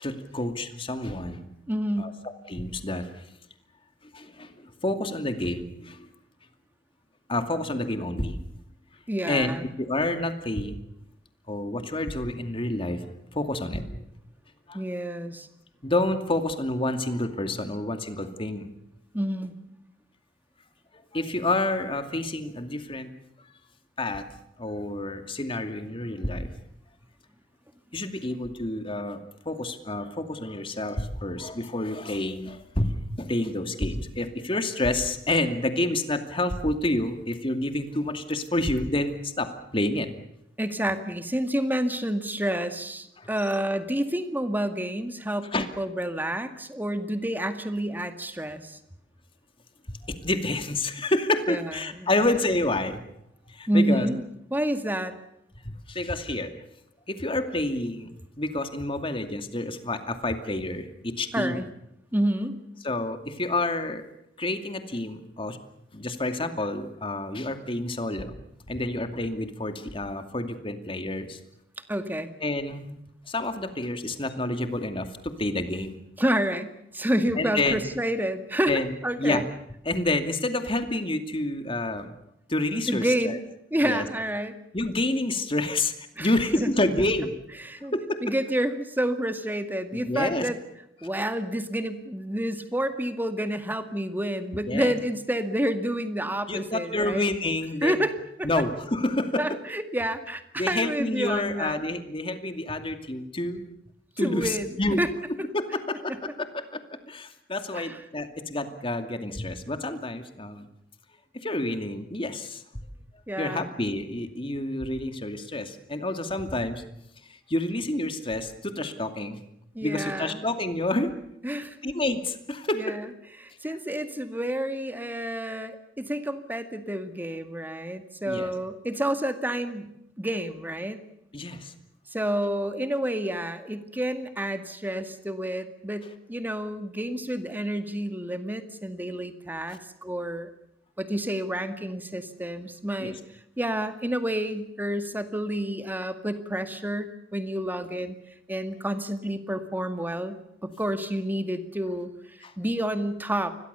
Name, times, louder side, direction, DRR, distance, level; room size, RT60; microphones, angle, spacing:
voice 1, 0.0-1.5 2.0-3.2 4.0-6.1 7.3-8.4 9.3-9.5 9.8-10.8 11.5-14.0 14.7-14.8 15.8-18.7 20.9-23.1 23.4-23.5 24.0-24.3 24.6-26.5 27.9-29.2 29.5-40.1 43.2-43.3 45.5-45.7 49.9-53.0 53.5-54.1 55.6-56.6 57.1-61.6 62.8-64.0 64.4-65.6 65.9-68.3 68.7-71.4 72.4-73.0 73.3-76.0 77.4-77.8 78.7-78.9 79.2-79.4 79.8-82.1 82.5-83.4 83.8-84.1 84.7-87.3 87.9-88.2 89.9-90.5 94.7-95.0 96.5-98.0 98.4-99.6 100.6-103.6 104.2-105.0 105.5-110.7 111.3-112.9 113.4-116.9 117.3-119.4 119.8-121.1 121.8-122.9 123.7-123.8 128.3-128.5 131.3-131.7 143.0-143.1 152.4-152.5, left 2 dB, 30° left, 8 dB, 2.5 m, -29 dB
voice 2, 1.7-2.2 9.1-9.7 14.7-15.5 19.1-19.5 40.6-48.8 51.5-52.1 53.7-54.2 54.5-55.1 61.3-61.7 62.1-62.6 71.8-72.3 76.2-79.4 82.9-83.4 83.7-84.6 86.2-86.3 86.6-86.7 87.6-87.9 88.2-90.6 91.0-97.3 97.8-98.1 98.4-98.5 99.4-101.8 104.2-104.7 105.0-105.1 107.7-108.0 113.3-113.7 119.7-120.4 121.4-121.8 122.8-123.1 123.4-131.0 132.1-140.5 141.0-143.2 143.6-148.2 148.5-152.1 152.6-153.6, right 1 dB, 10° right, 9 dB, 2.0 m, -29 dB
28.5 x 22.0 x 6.9 m, 0.80 s
head